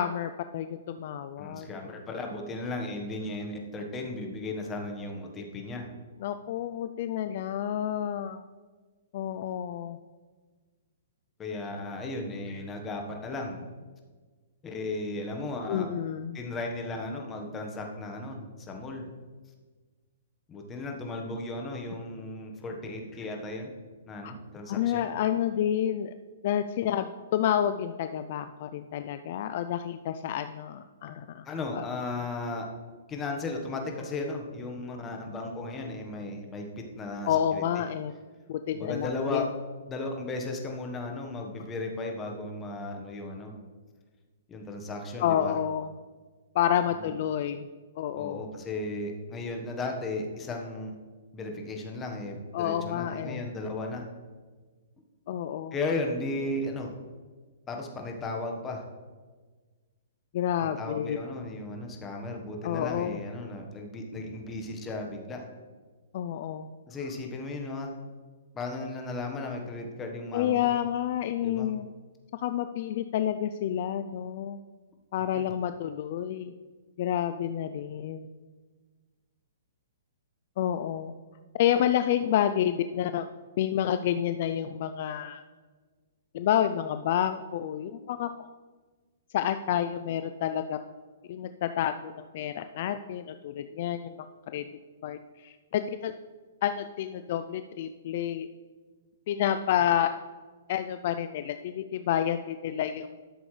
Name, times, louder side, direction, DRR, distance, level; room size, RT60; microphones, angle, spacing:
voice 1, 0.0-1.7 6.2-8.4 9.1-10.0 15.7-16.4 24.2-24.3 24.7-26.1 26.4-31.4 31.7-31.9 37.2-38.1 38.5-39.4 45.2-45.9 46.5-47.7 48.0-48.4 52.5-53.5 55.3-55.7 60.3-61.2 62.6-63.2 66.1-66.7 70.3-71.9 72.3-74.6 75.1-76.5 77.0-78.3 80.6-81.1 81.5-83.3 83.6-85.4 86.3-88.3 89.3-90.8 91.3-94.7 95.0-96.1 96.6-98.5 99.3-100.1 100.7-103.1, left 10 dB, 50° left, 9 dB, 0.3 m, -29 dB
voice 2, 1.4-5.9 11.4-13.6 14.6-15.9 16.3-19.0 20.5-23.7 24.1-25.1 31.4-32.7 33.1-37.8 38.7-39.5 39.9-43.5 44.5-45.6 47.0-47.1 48.2-51.0 51.3-54.0 55.7-56.9 57.7-58.8 60.6-65.4 66.9-67.9 68.5-70.7 71.4-71.7 75.3-75.5, left 2 dB, 15° left, 2 dB, 1.3 m, -35 dB
12.5 x 6.9 x 3.3 m, 1.4 s
hypercardioid pair, 145°, 0 cm